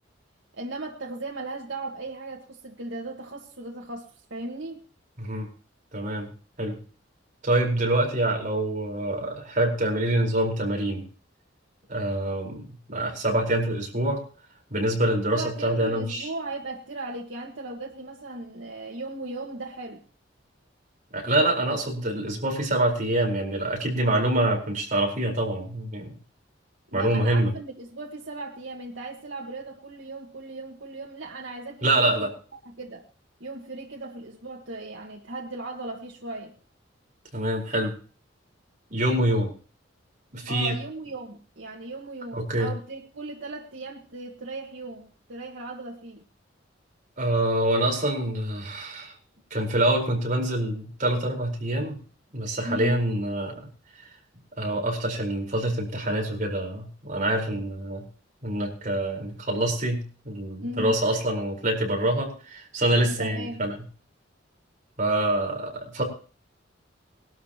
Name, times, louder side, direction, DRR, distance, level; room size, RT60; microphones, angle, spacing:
voice 1, 0.5-4.8 15.3-20.0 26.9-32.3 32.8-33.0 33.4-36.5 40.5-46.2 52.6-53.0 60.6-61.0 63.1-63.6, right 2 dB, 75° right, -1 dB, 1.7 m, -37 dB
voice 2, 5.2-5.5 5.9-6.3 6.6-6.8 7.4-11.0 11.9-14.2 14.7-16.3 21.1-26.1 26.9-27.5 31.8-32.3 37.3-37.9 38.9-39.5 40.3-40.8 42.3-42.7 47.2-49.1 49.5-52.0 52.3-53.6 54.6-58.0 58.4-63.8 65.0-66.0, right 1 dB, 45° right, 1 dB, 4.5 m, -25 dB
21.0 x 12.5 x 3.0 m, 0.38 s
head